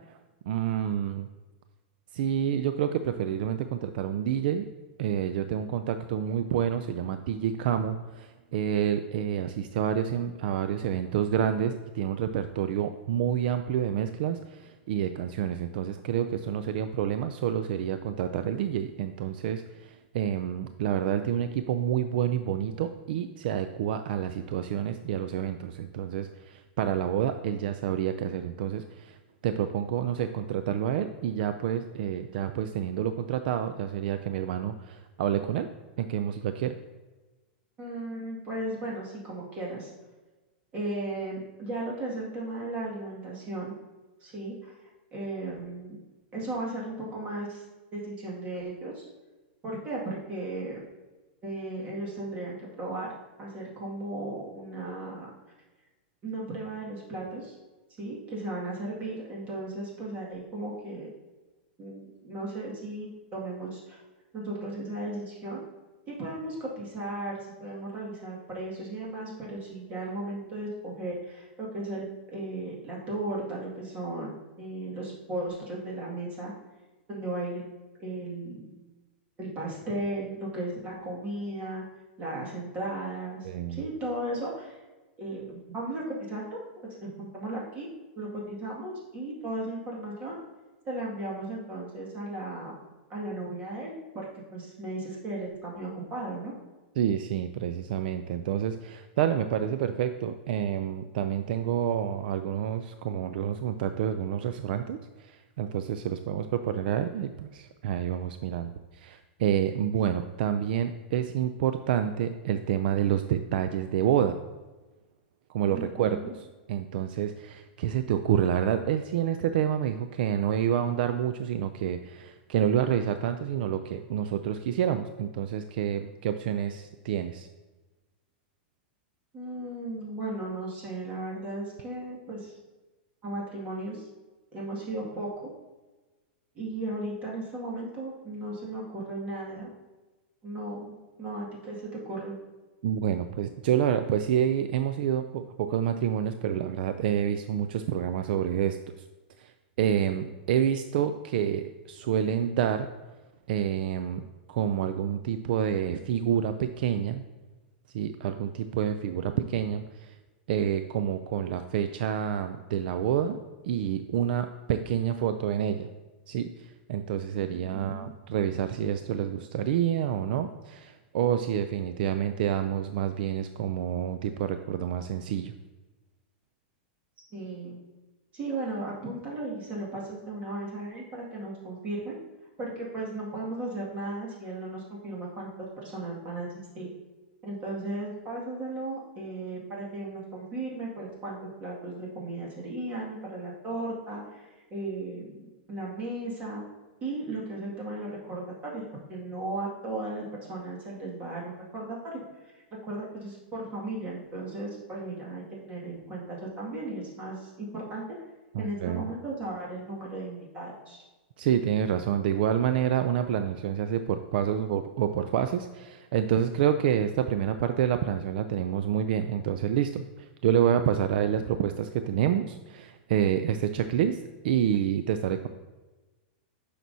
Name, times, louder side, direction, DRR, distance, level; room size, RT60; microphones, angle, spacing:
voice 1, 0.5-1.3 2.1-4.7 5.0-29.2 29.4-35.7 36.0-36.8 83.4-83.8 97.0-114.4 115.5-116.2 116.7-127.5 142.8-148.8 149.4-149.5 149.8-152.9 153.5-154.2 154.5-157.2 157.9-160.1 160.5-163.4 163.6-165.9 166.3-175.5 208.5-209.1 211.4-224.2 224.4-225.5, right 9 dB, 65° right, 9 dB, 0.4 m, -28 dB
voice 2, 37.8-39.9 40.7-43.7 44.2-44.8 45.1-46.0 46.3-47.6 47.9-49.0 49.6-50.8 51.4-53.1 53.4-55.3 56.2-57.5 58.0-61.1 61.8-64.0 64.3-65.6 66.1-76.5 77.1-77.6 78.0-78.7 79.4-81.8 82.2-84.8 85.2-87.9 88.2-90.4 90.9-92.7 93.1-94.3 94.5-96.5 115.7-116.3 129.3-132.6 133.2-134.1 134.5-135.5 136.5-139.7 140.4-142.4 167.7-168.1 177.3-177.9 178.3-182.2 182.6-186.5 186.7-186.9 187.4-196.7 197.0-202.2 202.5-208.0 208.6-211.0, right 2 dB, 25° right, -4 dB, 2.0 m, -36 dB
9.3 x 5.8 x 2.7 m, 1.2 s
supercardioid pair, 145°, 6 cm